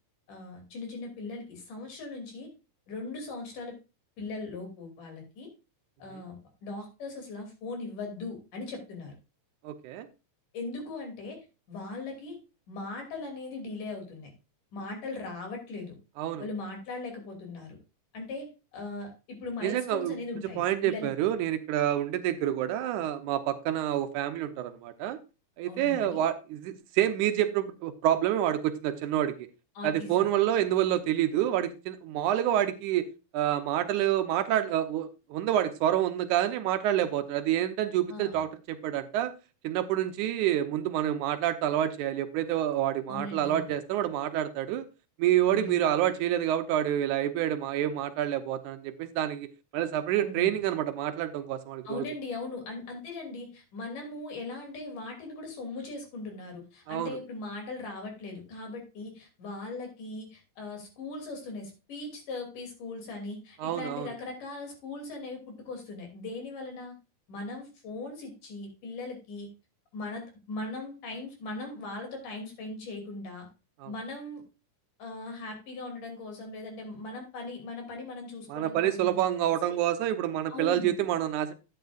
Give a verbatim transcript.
ఆహ్, చిన్న చిన్న పిల్లలకి సంవత్సరం నుంచి రెండు సంవత్సరాల పిల్లల్లోపు వాళ్ళకి హుహు. ఆహ్, డాక్టర్స్ అసల ఫోను ఇవ్వద్దు అని చెప్తున్నారు. ఓకే. ఎందుకు అంటే వాళ్ళకి మాటలనేది డిలే అవుతున్నాయి. మాటలు రావట్లేదు. అవును. వాళ్ళు మాట్లాడలేకపోతున్నారు. అంటే ఆహ్, ఇప్పుడు నిజంగా మైల్‌స్టోన్స్ అనేది కొంచెం ఉంటాయి పాయింట్ పిల్లలకి. జెప్పారు. నేనిక్కడ ఉండే దగ్గర గూడా మా పక్కన ఒక ఫ్యామిలీ ఉంటారనమాట. అయితే అవునండి. వా ఇది సేమ్ మీరు చెప్పిన ప్రాబ్లమే వాడికొచ్చింది ఆ చిన్నోడికి. అది ఫోను ఆటిజం. వల్లో, ఎందువల్లో తెలీదు. వాడికి చిన్ మాములుగా వాడికి ఆహ్, మాటలు మాట్లాడ ఆహ్, ఉ ఉంది వాడికి స్వరం ఉంది కానీ మాట్లాడలేకపోతున్నాడు. అది ఏంటని చూపిస్తే ఆ! డాక్టర్ చెప్పాడంట, చిన్నప్పటి నుంచి ముందు మనం మాట్లాడటం అలవాటు చేయాలి. ఎప్పుడైతే వాడి మాటలు అవునండి. అలవాటు చేస్తారో వాడు మాట్లాడతాడు. మీ వోడికి మీరు అవునండి. అలవాటు చేయలేదు కాబట్టి వాడు ఇలా అయిపోయాడు. మా ఏం మాట్లాడలేకపోతున్నాడు అని చెప్పేసి దానికి మళ్ళీ సెపరేట్‌గా అవును. ట్రైనింగ్ అనమాట మాట్లాడడం కోసం వాడికి రోజు. అవునండి. అవును. అన్ అంతేనండి. మనము ఎలా అంటే వాటిని కూడా సొమ్ము చేసుకుంటున్నారు. అంటే అవును. ఇప్పుడు మాటలు రావట్లేదు. కాబట్టి వాళ్ళకి ఆహ్, స్కూల్స్ ఒస్తున్నాయి. స్పీచ్ థెరపీ స్కూల్స్ అని అవును. ఇట్లాంటి అవును. రకరకాల స్కూల్స్ అనేవి పుట్టుకొస్తున్నాయి. దేని వలన? మనం ఫోన్స్ ఇచ్చి పిల్లలకి మనత్ మనం టైమ్స్ మనం వాళ్ళతో టైమ్ స్పెండ్ చేయకుండా అవును. మనం ఆహ్, హ్యాపీగా ఉండడం కోసం లేదంటే మనం పని మన పని మనం మన చూసుకోవడం పని కోసం అని సులభంగా అవ్వటం చెప్పేసి కోసం ఇప్పుడు మన పిల్లల అవును. జీవితం మనం నాశ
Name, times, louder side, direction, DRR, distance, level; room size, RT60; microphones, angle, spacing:
voice 1, 0.3-2.5 2.9-3.8 4.2-5.5 6.0-9.1 10.5-12.4 12.7-14.3 14.7-16.0 16.4-17.8 18.1-21.1 25.7-26.2 29.8-30.3 38.1-38.4 43.1-43.7 45.5-45.9 50.2-50.6 51.8-67.0 67.3-69.5 69.9-73.5 73.9-74.4 75.0-79.8 80.5-80.9, left 3 dB, 75° left, 3 dB, 4.3 m, -39 dB
voice 2, 9.6-10.1 16.2-16.4 19.6-20.2 20.6-25.2 25.6-29.5 29.8-33.1 33.3-39.3 39.6-44.9 45.2-49.5 49.7-52.0 56.9-57.2 63.6-64.1 73.8-73.9 78.5-81.5, right 11 dB, 80° right, 9 dB, 2.1 m, -28 dB
12.0 x 8.8 x 2.4 m, 0.29 s
omnidirectional pair, 3.7 m